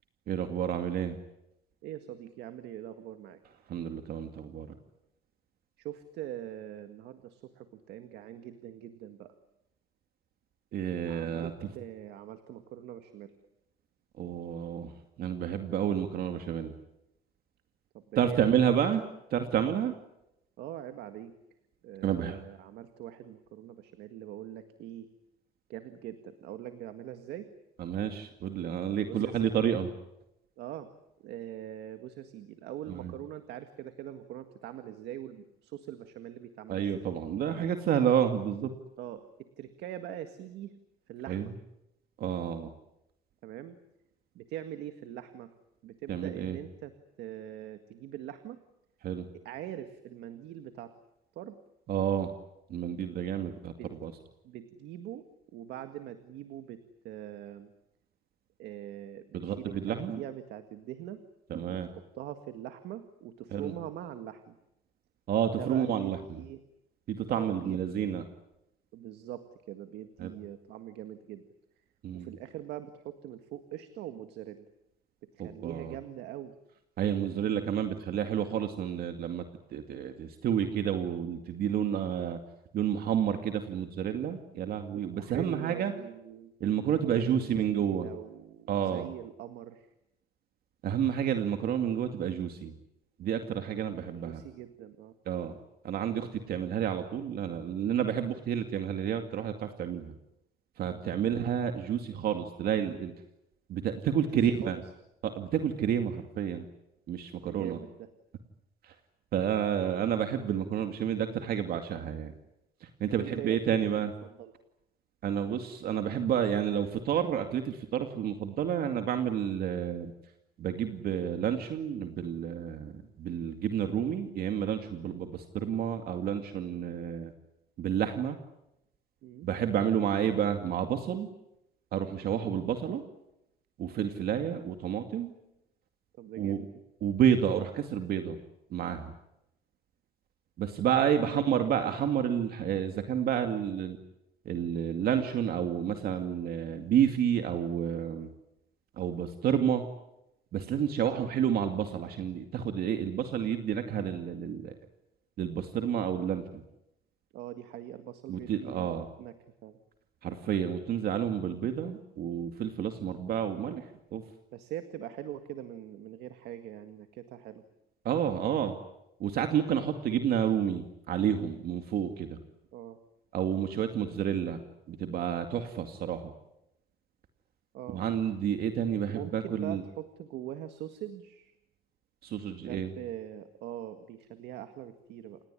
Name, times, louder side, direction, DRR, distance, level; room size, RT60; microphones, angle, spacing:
voice 1, 0.3-1.1 3.7-4.8 10.7-11.7 14.2-14.9 15.2-16.7 18.2-19.0 19.3-19.9 22.0-22.4 27.8-29.9 32.9-33.1 36.7-38.7 41.3-41.5 42.2-42.7 46.1-46.6 49.0-49.2 51.9-52.3 52.7-53.7 54.0-54.1 59.3-60.2 61.5-61.9 63.5-63.7 65.3-66.4 67.1-68.2 70.2-70.3 72.0-72.3 75.4-76.0 77.0-79.4 79.7-82.4 82.7-85.9 86.6-88.1 88.7-89.1 90.8-92.7 93.2-94.4 95.3-95.6 95.8-100.1 100.8-103.1 103.7-104.8 105.2-106.7 107.1-107.8 108.8-108.9 109.3-112.3 112.8-114.1 115.2-120.1 120.6-127.3 127.8-128.4 129.4-131.3 131.9-133.0 133.8-135.3 136.4-136.6 137.0-138.4 138.7-139.1 140.6-144.0 144.5-148.3 149.0-149.8 150.5-154.8 155.4-156.6 158.3-159.1 160.2-164.2 168.0-168.7 169.2-172.4 173.3-174.6 174.9-176.3 177.9-179.8 182.2-182.9, right 9 dB, 65° right, 6 dB, 2.3 m, -30 dB
voice 2, 1.8-3.4 5.8-9.3 11.0-13.3 17.9-18.7 20.6-21.3 21.8-25.1 25.7-27.5 29.0-29.5 30.6-30.9 31.2-37.1 39.0-40.7 41.1-41.5 43.4-43.8 44.4-45.5 45.8-48.6 49.3-50.9 51.3-51.6 53.8-53.9 54.4-55.2 55.5-57.7 58.6-61.2 61.6-64.6 65.6-66.6 67.1-67.8 68.9-71.4 72.1-74.7 75.3-76.5 84.9-86.5 86.9-89.9 94.1-95.1 100.9-101.1 104.3-104.8 107.4-108.1 113.1-114.1 114.4-114.5 129.2-129.5 136.2-136.7 141.2-141.6 151.1-151.3 157.3-159.3 159.6-159.8 164.5-167.6 172.7-173.0 177.7-178.0 179.1-181.5 182.6-185.4, right 12 dB, 80° right, 9 dB, 1.9 m, -43 dB
29.0 x 18.0 x 9.8 m, 0.86 s
cardioid pair, 110°, 17 cm